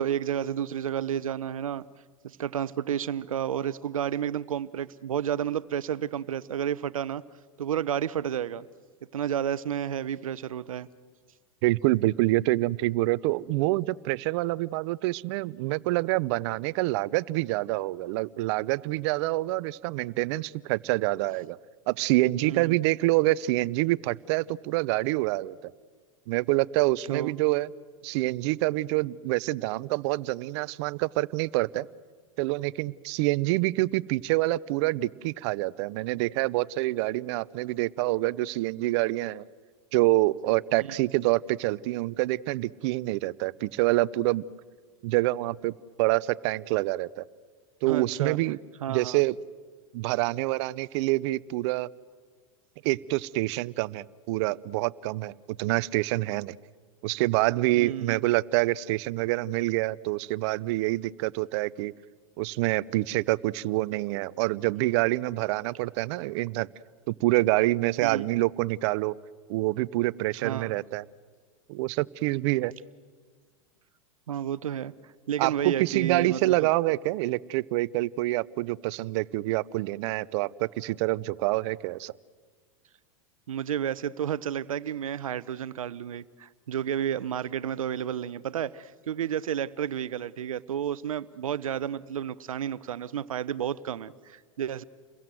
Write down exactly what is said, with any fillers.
एक जगह से दूसरी जगह ले जाना है ना, इसका ट्रांसपोर्टेशन का, और इसको गाड़ी में एकदम कॉम्प्लेक्स, बहुत ज़्यादा मतलब प्रेशर पे कंप्रेस, अगर ये फटा ना तो पूरा गाड़ी फट जाएगा, इतना ज़्यादा इसमें हैवी प्रेशर होता है। बिल्कुल बिल्कुल, ये तो एकदम ठीक बोल रहे हो। तो वो जब प्रेशर वाला भी बात हो तो इसमें मेरे को लग रहा है बनाने का लागत भी ज्यादा होगा, लग, लागत भी ज्यादा होगा और इसका मेंटेनेंस भी खर्चा ज्यादा आएगा। अब सीएनजी का भी हम्म। देख लो, अगर सीएनजी भी फटता है तो पूरा गाड़ी उड़ा देता है। मेरे को लगता है तो उसमें भी जो है सीएनजी का भी जो, वैसे दाम का बहुत जमीन आसमान का फर्क नहीं पड़ता है चलो, लेकिन सीएनजी भी क्योंकि पीछे वाला पूरा डिक्की खा जाता है। मैंने देखा है बहुत सारी गाड़ी में, आपने भी देखा होगा जो सीएनजी गाड़ियां हैं जो अ, टैक्सी के तौर पे चलती हैं, उनका देखना डिक्की ही नहीं रहता है, पीछे वाला पूरा जगह वहां पे बड़ा सा टैंक लगा रहता है। तो अच्छा। उसमें भी हाँ जैसे हाँ। भराने वराने के लिए भी पूरा, एक तो स्टेशन कम है, पूरा बहुत कम है, उतना स्टेशन है नहीं। उसके बाद भी मेरे को हम्म। लगता है अगर स्टेशन वगैरह मिल गया तो उसके बाद भी यही दिक्कत होता है कि उसमें पीछे का कुछ वो नहीं है। और जब भी गाड़ी में भराना पड़ता है ना ईंधन, तो पूरे गाड़ी में से आदमी हम्म। लोग को निकालो, वो भी पूरे प्रेशर में हाँ रहता है, तो वो सब चीज भी है। हाँ वो तो है, लेकिन आपको वही है किसी कि गाड़ी से मतलब लगाव है क्या, इलेक्ट्रिक व्हीकल कोई आपको जो पसंद है, क्योंकि आपको लेना है तो आपका किसी तरफ झुकाव है क्या ऐसा? मुझे वैसे तो अच्छा लगता है कि मैं हाइड्रोजन कार लूँ एक, जो कि अभी मार्केट में तो अवेलेबल नहीं है, पता है। क्योंकि जैसे इलेक्ट्रिक व्हीकल है, ठीक है, तो उसमें बहुत ज़्यादा मतलब नुकसान ही नुकसान है, उसमें फ़ायदे बहुत कम है। जैसे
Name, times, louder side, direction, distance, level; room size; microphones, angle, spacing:
voice 1, 0.0-1.8 2.2-7.2 7.6-8.6 9.1-10.9 22.4-22.8 27.1-27.3 47.9-48.4 48.8-49.2 57.8-58.2 68.0-68.2 70.4-70.7 74.3-74.9 75.3-76.7 83.5-94.8, right 9 dB, 85° right, 0.9 m, -31 dB
voice 2, 11.6-21.6 21.9-25.6 26.3-27.7 28.0-31.9 32.4-39.4 39.9-44.4 45.0-45.7 46.0-47.2 47.8-48.6 48.9-49.3 49.9-51.9 52.8-55.3 55.6-56.6 57.0-61.9 62.4-66.7 67.1-69.1 69.5-71.1 71.7-72.7 75.4-82.1, right 19 dB, 60° right, 0.7 m, -26 dB
29.5 x 22.0 x 7.7 m
hypercardioid pair, 105°, 17 cm